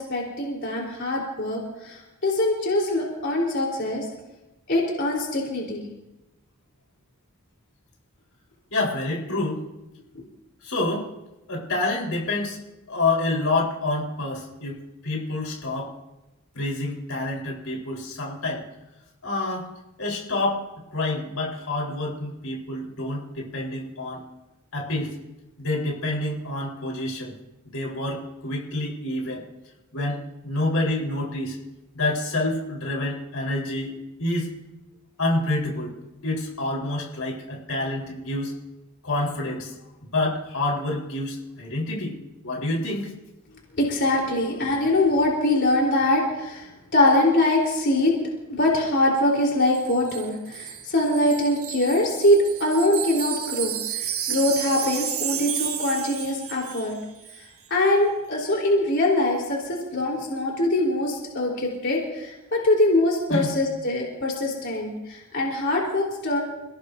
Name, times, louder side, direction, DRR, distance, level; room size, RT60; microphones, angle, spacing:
voice 1, 0.0-4.1 4.7-5.9 10.1-10.2 43.7-48.2 48.5-56.9 57.4-66.4, left 1 dB, 55° left, -2 dB, 3.9 m, -23 dB
voice 2, 8.7-9.6 10.6-11.1 11.5-12.6 12.9-15.9 16.5-18.6 19.2-19.7 20.0-20.6 20.9-24.2 24.7-25.1 25.6-27.4 27.7-29.4 29.9-31.6 31.9-34.5 35.2-35.9 36.2-38.5 39.0-39.7 40.0-42.1 42.4-43.1 63.3-63.5, left 2 dB, 80° left, -2 dB, 4.2 m, -27 dB
Wind chime, 49.7-57.0 57.2-57.4, right 10 dB, 75° right, 1.3 m, -32 dB
29.5 x 17.0 x 2.7 m, 1.0 s
head